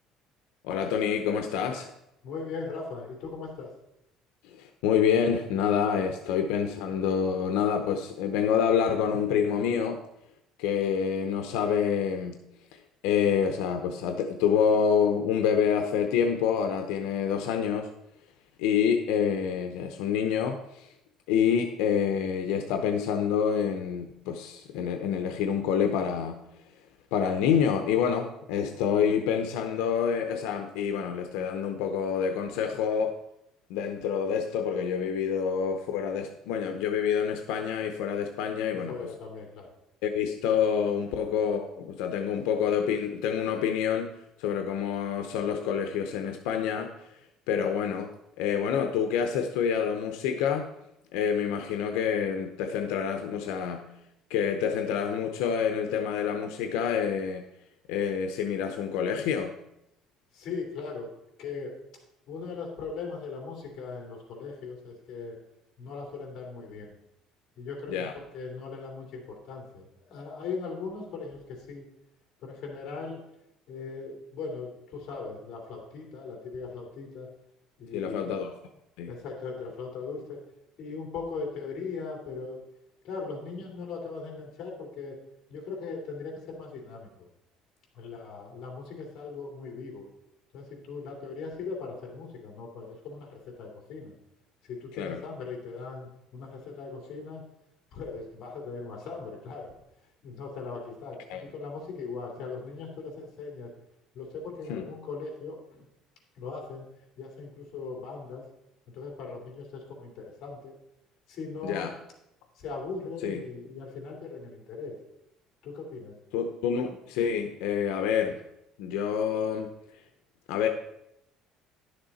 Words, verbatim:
Hola Tony, ¿cómo estás? Muy bien, Rafa. ¿Y tú cómo estás? Muy bien, nada, estoy pensando, nada, pues eh, vengo de hablar con un primo mío que no sabe, eh, o sea, pues ha te- tuvo un bebé hace tiempo, ahora tiene dos años y eh, es un niño y eh, ya está pensando en, pues, en, en elegir un cole para, para el niño. Y bueno, estoy pensando, eh, o sea, y bueno, le estoy dando un poco de consejo dentro de esto, porque yo he vivido fuera de, Es- bueno, yo he vivido en España y fuera de España, y Y bueno, fuera pues también, claro. he visto un poco, o sea, tengo un poco de opin- tengo una opinión sobre cómo son los colegios en España, pero bueno, eh, bueno, tú que has estudiado música, eh, me imagino que te centrarás, o sea, que te centrarás mucho en el tema de la música, eh, eh, si miras un colegio. Sí, claro, que uno de los problemas de la música en los colegios es que no la suelen dar muy bien. Y yo creo que es Ya. porque no le dan mucha importancia. Ah, Hay en algunos colegios que sí, pero en general, eh, bueno, tú sabes, la flautita, la típica flautita, Sí, la falta y dos. Sí. exactamente la flauta dulce, y un poco de teoría, pero claro, los niños no lo acaban de enganchar porque yo creo que tendría que ser más dinámico. La, la música es algo muy vivo. Entonces, si tú, la teoría sirve para hacer música, ¿no? Para- es como una receta de cocina. Si tú tienes Claro. hambre y te dan una receta de cocina, pues vas a tener más hambre, claro. No te la va a quitar. Y con la música igual. Si a los niños tú les enseñas, lo sé porque en algún Hmm. colegio lo hacen y hacen incluso bandas. Entonces, para los niños es como interesante. Si no, Ya. se aburren Sí. y, y al final pierden el interés. ¿Tú qué opinas? Tú, tú no- sí, eh, a ver, yo, a ver.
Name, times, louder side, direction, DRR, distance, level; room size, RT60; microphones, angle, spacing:
voice 1, 0.6-1.9 4.4-10.0 10.6-12.4 12.7-17.9 18.6-20.9 21.3-26.4 27.1-33.1 33.7-39.1 40.0-47.0 47.5-50.7 51.1-53.9 54.3-57.5 57.9-59.6 67.9-68.1 77.9-78.6 79.0-79.1 95.0-95.2 101.3-101.4 104.7-104.8 111.6-112.0 113.2-113.5 116.3-118.4 118.8-119.7 120.5-120.7, left 7 dB, 90° left, 6 dB, 0.8 m, -27 dB
voice 2, 2.2-3.7 38.9-39.7 60.3-61.1 61.4-61.8 62.3-65.4 65.8-67.0 67.6-67.9 68.3-71.9 72.4-73.2 73.7-77.3 77.8-78.4 79.1-80.4 80.8-82.6 83.0-85.2 85.5-87.3 87.9-90.1 90.5-94.1 94.6-97.4 97.9-99.7 100.2-103.7 104.1-105.8 106.4-106.9 107.2-108.4 108.9-110.7 111.3-111.9 112.6-114.9 115.6-116.1, left 4 dB, 40° left, 0 dB, 2.7 m, -39 dB
11.0 x 6.7 x 4.1 m, 0.84 s
cardioid pair, 175°, 0 cm